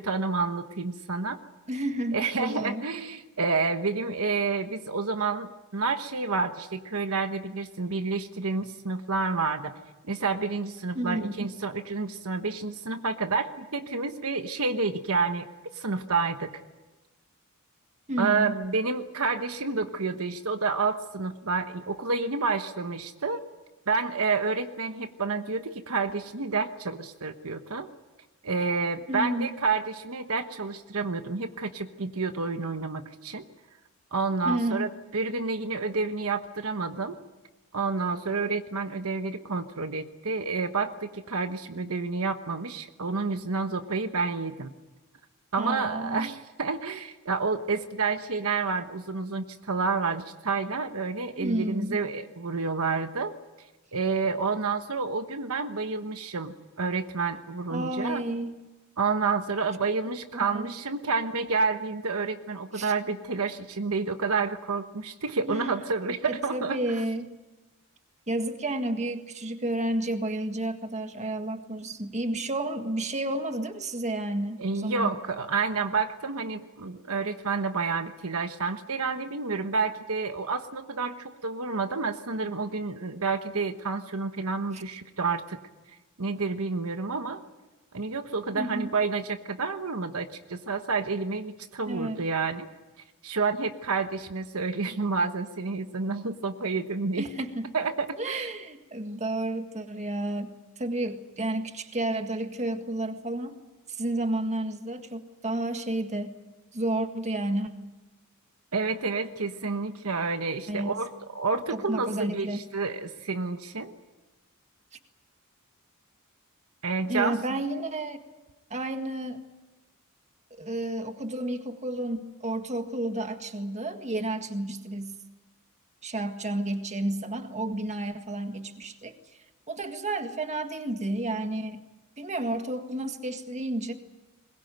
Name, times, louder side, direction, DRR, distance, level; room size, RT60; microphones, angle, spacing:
voice 1, 0.0-1.4 2.1-9.7 10.1-15.5 15.7-16.5 18.2-23.4 23.9-27.9 28.4-33.4 34.1-37.2 37.7-44.7 45.5-53.3 53.9-58.2 59.0-66.8 74.6-85.6 86.2-87.4 87.9-92.7 93.2-97.3 97.7-98.5 108.7-113.9 116.8-117.4, right 4 dB, 75° right, 8 dB, 1.2 m, -29 dB
voice 2, 1.7-2.8 11.0-11.5 18.1-18.5 29.1-29.5 34.5-34.9 45.6-46.3 51.4-52.0 57.7-58.5 60.3-60.7 62.7-62.9 65.4-65.8 66.5-67.4 68.3-75.1 84.7-84.8 88.5-88.9 91.9-92.2 97.2-97.7 98.2-103.6 104.0-106.3 106.7-107.7 110.7-111.0 111.7-112.6 117.1-118.2 118.7-119.4 120.5-125.2 126.0-129.1 129.7-131.8 132.2-133.9, right 1 dB, 30° right, 7 dB, 1.8 m, -31 dB
21.5 x 21.5 x 9.2 m, 1.1 s
head